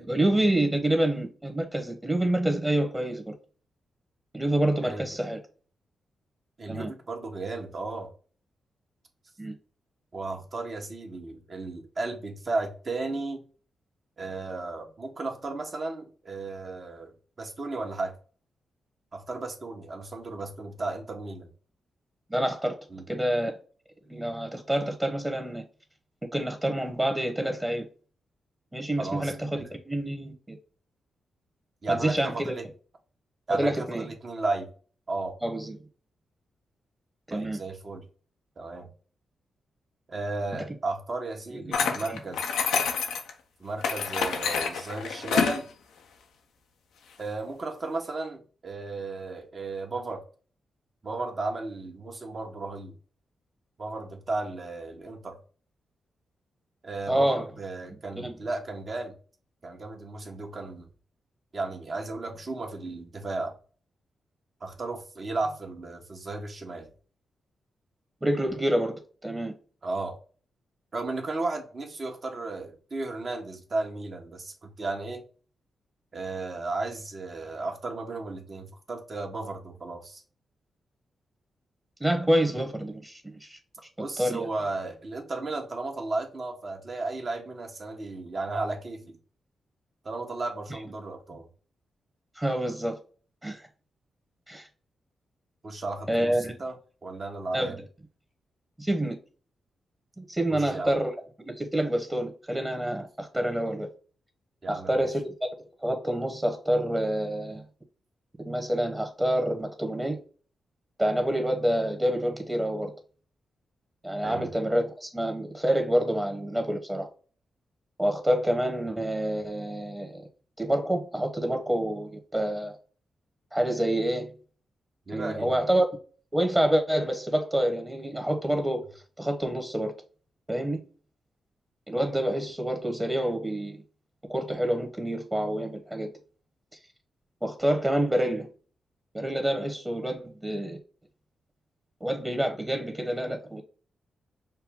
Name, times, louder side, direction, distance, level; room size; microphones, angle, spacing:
voice 1, 0.0-3.3 4.3-5.4 6.7-6.9 9.4-9.5 22.3-22.8 23.1-23.6 24.1-25.6 26.3-27.9 28.7-30.6 31.9-32.5 33.5-34.1 35.4-35.8 37.3-37.6 41.8-42.0 57.1-57.5 58.2-58.3 68.2-69.5 82.0-83.6 84.2-84.5 92.3-93.0 93.4-93.7 94.5-94.7 96.1-96.5 97.5-97.8 98.8-99.2 100.2-101.1 101.4-103.9 104.7-105.3 105.6-107.6 108.4-110.2 111.0-112.9 114.0-117.1 118.0-120.2 120.6-122.8 123.5-124.3 125.1-125.9 126.3-128.8 129.2-129.9 130.5-130.8 131.9-133.8 134.3-136.1 137.4-138.5 139.1-140.8 142.0-143.6, right 1 dB, 15° right, 1.1 m, -27 dB
voice 2, 6.6-8.1 10.1-13.4 14.2-18.1 19.1-21.5 22.9-23.0 29.0-29.3 31.8-32.7 33.5-34.7 35.1-35.4 37.3-38.0 38.6-38.9 40.1-42.5 43.6-45.7 47.2-50.2 51.0-52.9 53.8-55.4 56.8-59.1 59.6-60.9 61.5-63.5 64.6-66.9 69.8-70.2 70.9-75.2 76.1-80.2 84.0-89.2 90.0-91.4 95.6-96.7 97.0-97.8 100.5-100.9 104.6-105.0 114.2-114.5 125.1-125.5, right 3 dB, 50° right, 1.3 m, -34 dB
sound 1, 41.7-43.3 43.8-45.6, left 6 dB, 80° left, 0.7 m, -27 dB
5.6 x 2.2 x 3.6 m
supercardioid pair, 45°, 0 cm